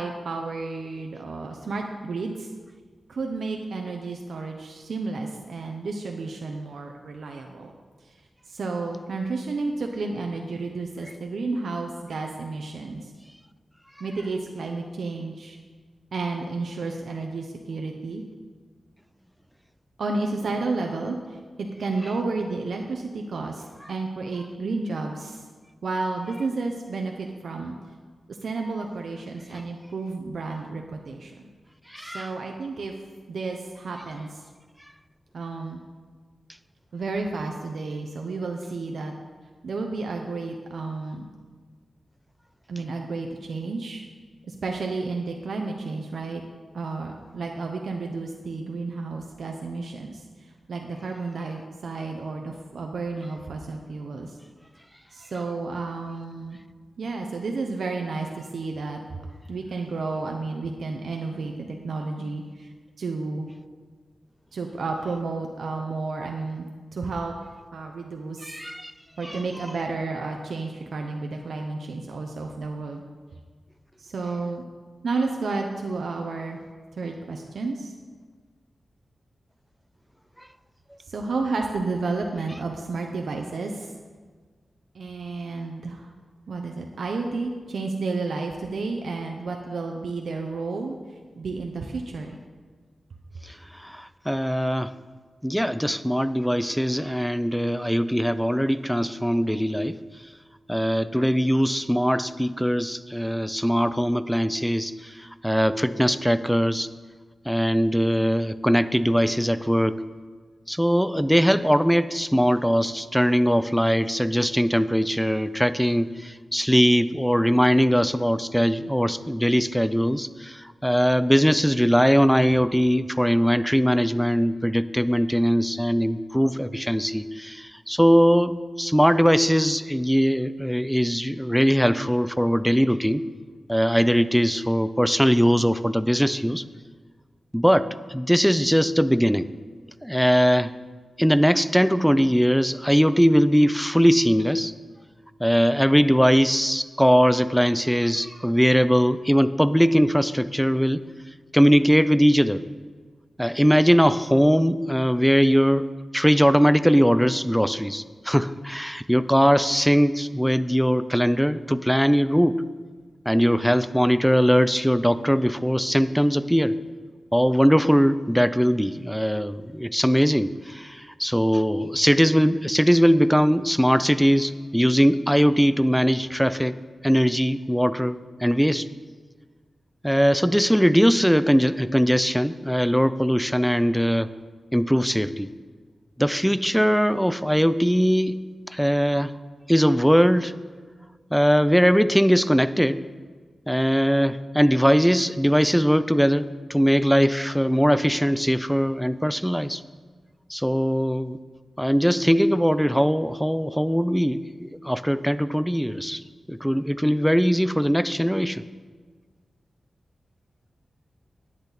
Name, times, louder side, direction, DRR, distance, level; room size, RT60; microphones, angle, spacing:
voice 1, 0.0-2.5 3.1-7.7 8.0-8.1 8.5-13.1 14.0-15.6 16.1-18.2 20.0-25.5 25.8-27.8 28.3-31.5 32.0-32.9 33.3-34.4 35.3-35.8 36.9-39.1 39.6-41.3 42.7-44.0 44.5-46.4 46.7-54.4 55.1-56.6 57.0-62.7 63.0-63.5 64.5-67.3 67.7-68.5 69.2-73.0 74.0-74.6 75.0-76.6 76.9-77.9 81.0-83.9 84.9-86.1 86.5-92.4, right 3 dB, 80° right, 2 dB, 0.7 m, -31 dB
voice 2, 31.9-32.3 68.4-68.9 69.2-69.4 93.4-94.9 95.4-100.0 100.7-106.9 107.5-110.0 110.7-133.2 133.7-136.6 137.5-139.5 140.0-140.7 141.2-144.7 145.4-151.0 151.5-152.6 153.4-162.6 163.3-166.7 167.3-176.8 177.0-178.9 180.0-184.3 184.7-185.5 186.2-188.4 188.7-189.3 189.7-190.5 191.3-193.0 193.7-199.8 200.5-201.4 201.8-206.2 206.5-208.6, equal, ahead, 13 dB, 0.3 m, -21 dB
10.5 x 8.5 x 4.1 m, 1.5 s
wide cardioid pair, 125°, 0 cm